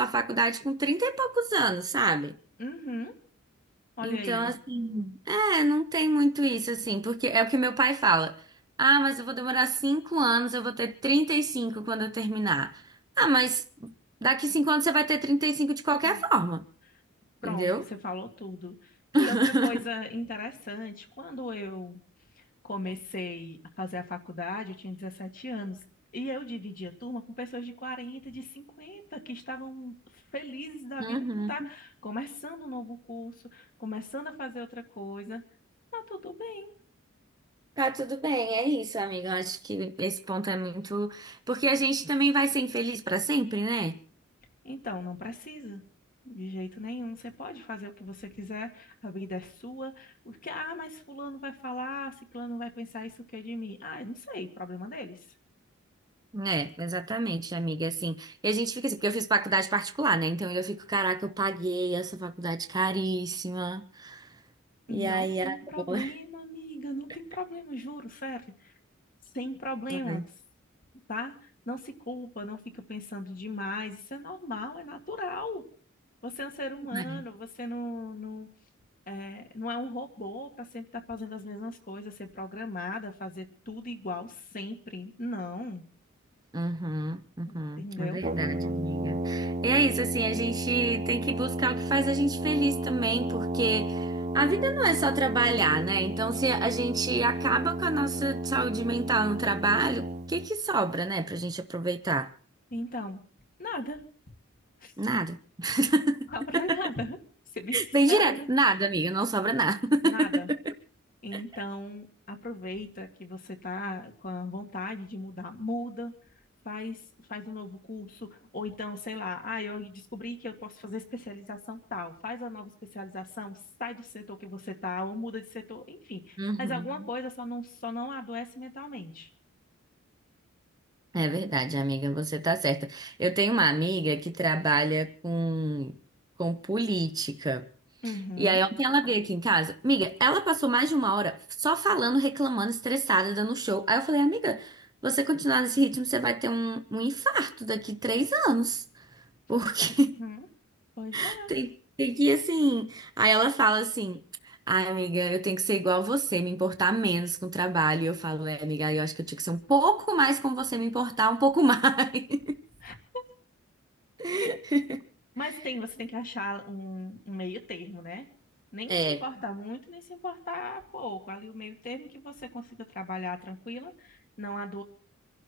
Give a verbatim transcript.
a faculdade com trinta e poucos anos, sabe? Uhum. Olha Então, aí. assim, é, não tem muito isso, assim, porque é o que meu pai fala. Ah, mas eu vou demorar cinco anos, eu vou ter trinta e cinco quando eu terminar. Ah, mas daqui cinco anos você vai ter trinta e cinco de qualquer forma, Pronto, entendeu? você falou tudo. E outra coisa interessante, quando eu comecei a fazer a faculdade, eu tinha dezessete anos, e eu dividia a turma com pessoas de quarenta, de cinquenta, que estavam felizes da vida por estar Uhum. começando um novo curso, começando a fazer outra coisa. Tá tudo bem. Tá tudo bem, é isso, amiga. Eu acho que esse ponto é muito. Porque a gente também vai ser infeliz pra sempre, né? Então, não precisa. De jeito nenhum. Você pode fazer o que você quiser, a vida é sua. O que, ah, mas fulano vai falar, ciclano vai pensar isso que é de mim. Ah, eu não sei, problema deles. É, exatamente, amiga, assim. E a gente fica assim, porque eu fiz faculdade particular, né? Então eu fico, caraca, eu paguei essa faculdade caríssima. E Não aí, tem agora. problema, amiga, não tem problema, juro, sério. Sem problemas, tá? Não se culpa, não fica pensando demais. Isso é normal, é natural. Você é um ser humano, você não, não, é, não é um robô para sempre estar fazendo as mesmas coisas, ser programada, fazer tudo igual sempre. Não, Uhum, uhum, é entendeu? verdade, amiga. E é isso, assim, a gente tem que buscar o que faz a gente feliz também, porque a vida não é só trabalhar, né? Então, se a gente acaba com a nossa saúde mental no trabalho, o que que sobra, né, pra gente aproveitar? Então, nada, Nada. sobra nada. Ser bem Bem sincera, direto, nada, amiga, não sobra nada. nada. Então, aproveita que você tá com a vontade de mudar, muda, faz, faz um novo curso, ou então, sei lá, ah, eu descobri que eu posso fazer especialização tal, faz a nova especialização, sai do setor que você tá, ou muda de setor, enfim, faz alguma Uhum. coisa, só não, só não adoece mentalmente. É verdade, amiga, você tá certa. Eu tenho uma amiga que trabalha com, com política. E aí, Uhum. ontem ela veio aqui em casa. Amiga, ela passou mais de uma hora só falando, reclamando, estressada, dando show. Aí eu falei, amiga, você continuar nesse ritmo, você vai ter um, um infarto daqui três anos. Porque Uhum. Pois é. tem, tem que ir assim. Aí ela fala assim, ai, amiga, eu tenho que ser igual você, me importar menos com o trabalho. E eu falo, é, amiga, eu acho que eu tinha que ser um pouco mais com você, me importar um pouco mais. Mas tem, você tem que achar um, um meio termo, né? Nem se É, importar muito, nem se importar pouco. Ali o meio termo que você consiga trabalhar tranquila, não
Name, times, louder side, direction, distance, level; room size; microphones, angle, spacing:
voice 1, 0.0-2.3 4.0-8.4 8.8-12.8 13.2-13.9 14.2-16.6 17.4-17.8 19.1-19.7 31.0-31.5 37.8-43.9 56.3-64.3 64.9-65.6 65.9-66.1 69.9-70.2 76.9-77.2 86.5-102.3 105.0-106.3 106.5-106.6 107.7-110.3 111.3-111.4 126.4-126.9 131.1-135.9 136.4-137.6 138.4-148.8 149.5-150.1 151.1-151.7 152.0-154.2 154.4-162.5 164.2-165.0 168.9-169.2, right 2 dB, 20° right, 0.8 m, -27 dB
voice 2, 2.6-3.1 4.0-4.5 16.0-16.2 17.4-19.4 19.6-22.0 22.4-25.8 26.1-35.4 35.9-36.7 44.6-45.8 46.2-55.2 64.9-68.7 69.3-70.2 71.1-75.6 76.2-78.5 79.1-85.8 87.5-88.3 102.7-103.2 103.6-104.0 104.8-105.2 106.3-107.2 107.5-108.5 110.0-110.5 111.2-116.1 116.6-129.3 138.0-138.6 150.2-150.5 151.0-151.5 162.8-163.2 164.4-164.5 165.4-168.3 168.7-174.8, left 2 dB, 40° left, 2.2 m, -37 dB
Brass instrument, 88.2-100.5, right 1 dB, 35° right, 1.2 m, -32 dB
26.0 x 11.5 x 4.5 m
head